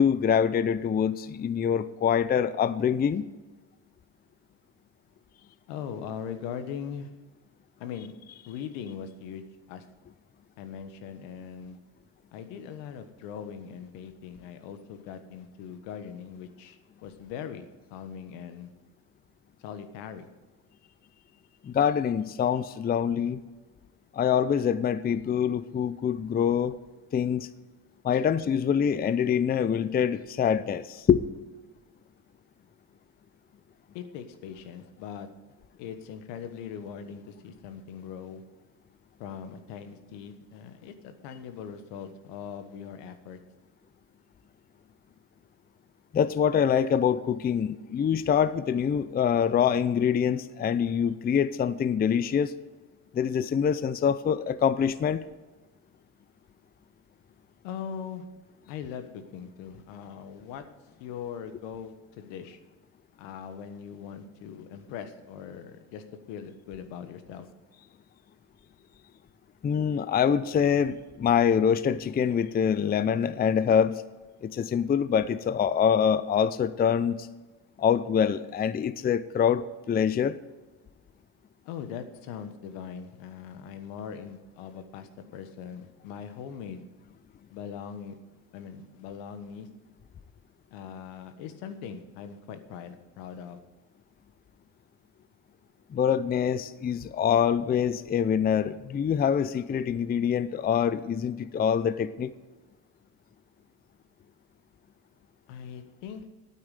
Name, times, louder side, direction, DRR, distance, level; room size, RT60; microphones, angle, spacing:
voice 1, 0.0-3.2 21.6-23.4 24.1-26.8 27.1-27.5 28.0-31.2 46.1-52.5 53.1-55.2 69.6-74.0 74.4-77.2 77.8-80.4 95.9-102.3, left 8 dB, 20° left, 15 dB, 0.5 m, -25 dB
voice 2, 5.7-7.1 7.8-8.1 8.5-9.4 9.7-9.8 10.6-11.8 12.3-18.7 19.6-20.3 21.8-21.9 28.1-28.2 33.9-35.3 35.8-38.4 39.2-43.4 57.6-58.3 58.7-60.6 61.0-62.6 63.2-67.5 81.6-86.8 87.5-88.2 88.5-89.7 90.7-93.6 105.5-106.2, left 7 dB, 85° left, 9 dB, 1.5 m, -40 dB
9.2 x 8.8 x 8.1 m, 1.2 s
supercardioid pair, 100°, 43 cm